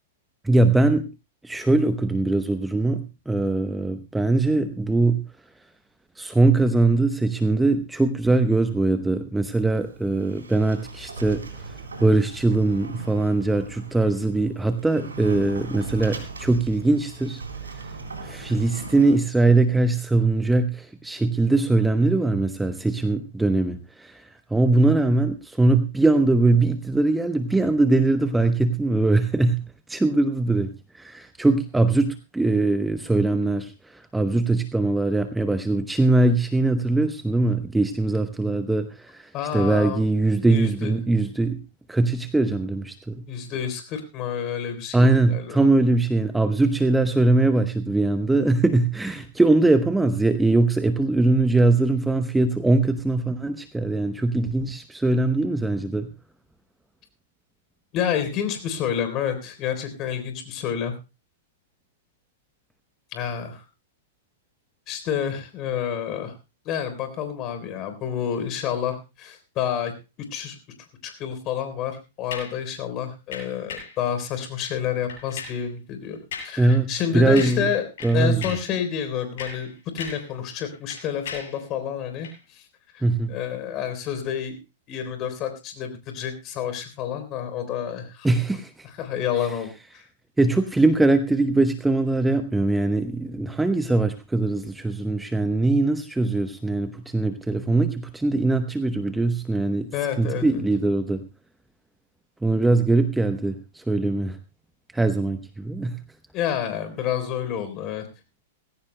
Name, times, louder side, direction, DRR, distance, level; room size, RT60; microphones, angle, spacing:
voice 1, 0.4-1.1 1.4-5.2 6.2-17.4 18.2-29.6 29.9-41.6 41.9-43.2 44.9-56.1 76.6-77.7 78.0-78.5 83.0-83.3 88.2-88.9 90.4-99.9 100.2-101.2 102.4-104.4 104.9-106.0, right 2 dB, 5° right, 9 dB, 0.9 m, -21 dB
Sliding door, 9.7-19.2, right 3 dB, 85° right, 3.7 m, -39 dB
voice 2, 39.3-40.0 40.5-40.9 43.3-45.6 57.9-60.9 63.1-63.6 64.9-66.3 66.7-69.9 70.2-70.6 71.0-76.2 76.4-77.9 78.1-82.7 82.9-84.6 84.9-88.3 88.8-90.0 97.5-97.8 99.9-100.6 106.3-108.1, left 8 dB, 40° left, 8 dB, 3.7 m, -29 dB
sound 1, 72.3-72.6 73.3-74.0 74.5-74.8 75.1-75.6 76.3-76.6 76.9-77.1 77.4-77.7 78.0-78.7 79.2-80.3 80.6-81.6 82.2-82.4, left 6 dB, 65° left, 8.0 m, -37 dB
20.0 x 16.5 x 2.2 m, 0.29 s
hypercardioid pair, 110°, 0 cm